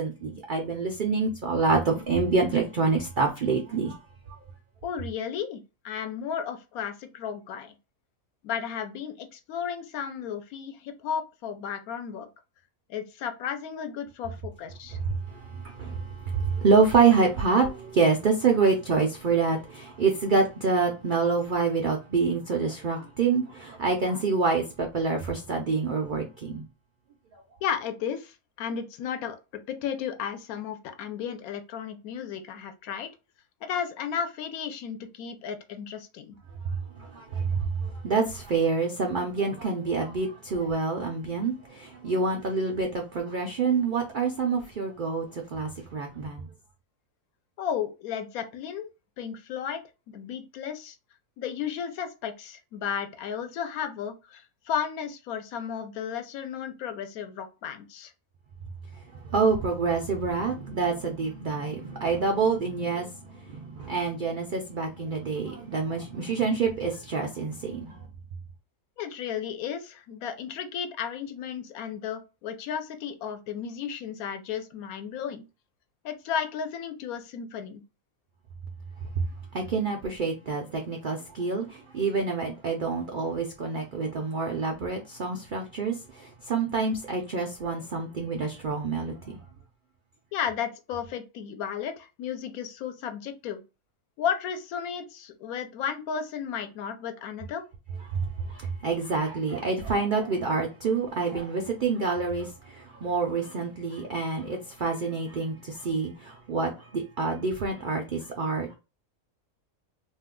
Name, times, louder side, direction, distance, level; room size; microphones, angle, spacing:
voice 1, 0.0-4.0 15.3-26.6 37.1-37.7 38.0-46.5 59.3-63.1 63.5-67.9 79.5-89.4 98.5-108.7, right 4 dB, 85° right, 0.4 m, -27 dB
voice 2, 4.8-7.7 8.4-12.3 12.9-15.0 27.6-29.4 29.7-33.1 33.6-36.4 47.6-48.9 49.2-49.8 50.1-51.0 51.4-58.1 69.0-75.5 76.0-77.8 90.3-93.6 94.2-97.6, left 8 dB, 75° left, 1.0 m, -34 dB
2.7 x 2.2 x 3.5 m
omnidirectional pair, 1.5 m